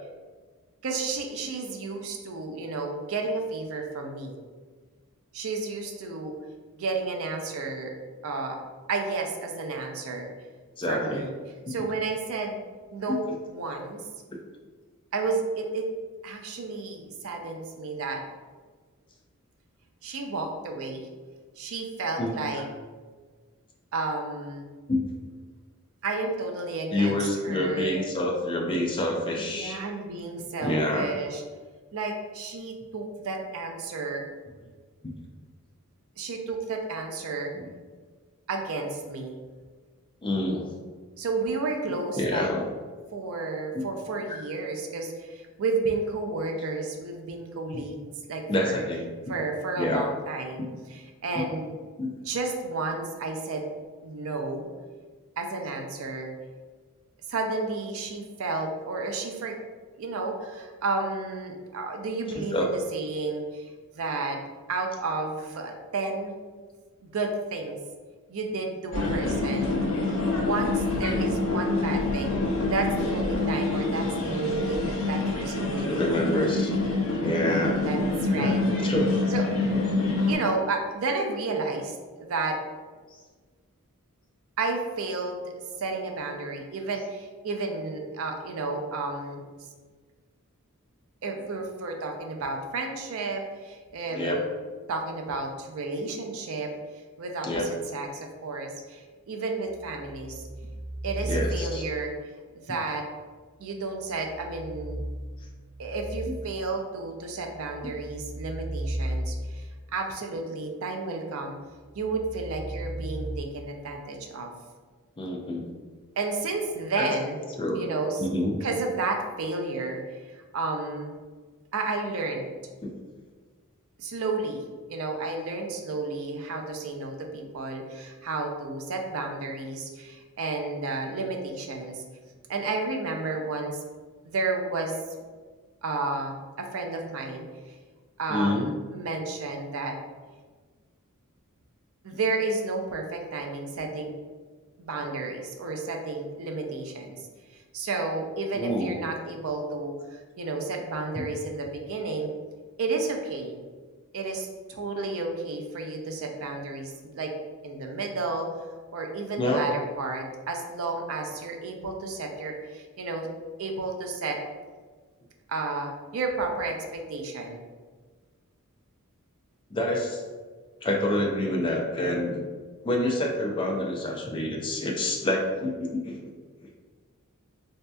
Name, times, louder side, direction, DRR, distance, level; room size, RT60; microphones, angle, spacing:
voice 1, 0.8-4.4 5.3-6.3 6.8-7.9 8.2-8.6 8.9-10.3 10.9-11.3 11.7-12.6 12.9-14.0 15.1-15.9 16.2-18.2 20.0-21.1 21.6-22.7 23.9-24.7 26.0-28.0 29.4-31.4 31.9-34.3 36.2-37.5 38.5-39.4 41.2-42.5 43.1-48.8 49.3-51.7 52.2-53.7 54.0-54.7 55.4-56.3 57.3-59.6 60.0-64.4 64.7-66.3 67.0-67.8 68.3-69.7 70.4-72.4 72.6-76.5 77.8-78.6 79.3-79.5 80.3-82.6 84.6-85.5 85.8-89.4 91.2-94.5 94.9-96.7 97.2-100.5 101.0-102.1 102.7-103.1 103.6-105.0 105.8-111.6 112.0-114.5 116.2-117.4 117.7-118.2 118.6-121.1 121.7-122.5 124.0-124.6 124.9-132.0 132.5-133.8 134.2-134.9 135.8-137.5 138.2-140.0 142.0-144.1 144.8-147.2 147.5-152.3 152.8-153.6 154.1-157.3 157.6-158.5 158.9-163.3 163.6-164.4 165.5-167.6, right 3 dB, 65° right, 3 dB, 0.4 m, -32 dB
voice 2, 10.8-11.2 13.1-13.4 22.2-22.4 24.9-25.1 26.9-29.8 30.6-31.1 35.0-35.1 37.5-37.7 40.2-40.7 41.9-42.7 43.7-43.9 48.5-49.1 49.8-50.0 50.6-50.7 51.3-51.4 52.0-52.1 62.5-62.7 75.8-76.7 77.2-77.8 78.3-78.6 78.8-79.1 79.6-79.7 94.1-94.4 97.4-97.7 101.3-101.8 106.3-106.4 115.2-115.7 117.0-117.1 117.6-117.8 118.2-118.6 122.8-122.9 138.3-138.7 148.5-148.9 151.2-151.3 159.4-159.6 169.7-170.2 170.8-172.4 172.8-176.2, left 1 dB, 20° left, 0 dB, 0.4 m, -27 dB
sound 1, 68.9-80.3, left 2 dB, 65° left, 0.7 m, -26 dB
sound 2, 99.7-102.0 104.1-106.7 107.4-109.8 111.9-113.4, right 1 dB, 45° right, 1.3 m, -35 dB
4.1 x 2.7 x 2.2 m, 1.5 s
head